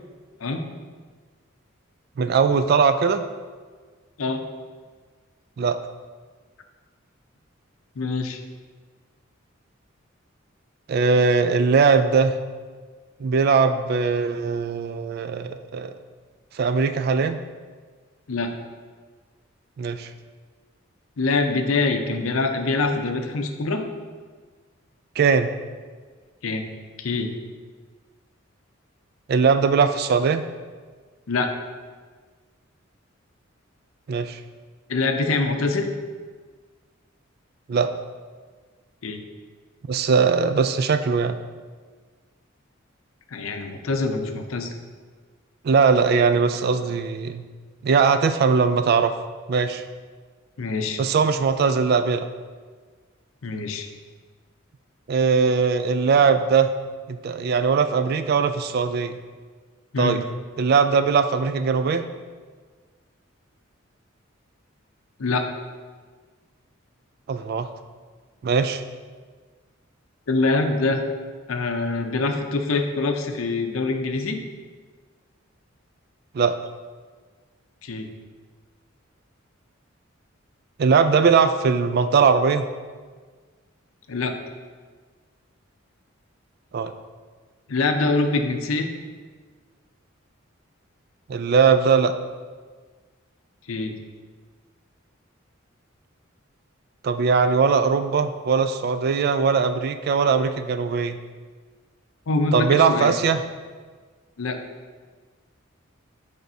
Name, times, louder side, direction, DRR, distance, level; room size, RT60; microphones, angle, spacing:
voice 1, 2.2-3.2 5.6-5.8 10.9-12.4 13.2-15.9 16.6-17.4 19.8-20.1 25.2-25.5 29.3-30.4 34.1-34.4 37.7-37.9 39.9-41.4 45.6-47.4 47.8-49.2 49.5-49.8 51.0-52.3 55.1-56.7 57.1-59.2 60.0-60.2 60.6-62.0 67.3-67.7 68.4-68.8 76.3-76.6 80.8-82.6 86.7-86.9 91.3-92.1 97.0-101.2 102.5-103.4, right 5 dB, 50° right, 9 dB, 0.3 m, -20 dB
voice 2, 8.0-8.4 18.3-18.5 21.2-23.8 26.4-26.7 27.0-27.3 31.3-31.5 34.9-35.9 39.0-39.2 43.3-44.7 50.6-51.0 53.4-53.9 59.9-60.2 65.2-65.5 70.3-71.0 71.5-74.4 77.8-78.1 84.1-84.4 87.7-88.9 93.7-93.9 102.3-103.1 104.4-104.6, left 3 dB, 85° left, 6 dB, 0.6 m, -24 dB
10.5 x 3.4 x 2.7 m, 1.5 s
head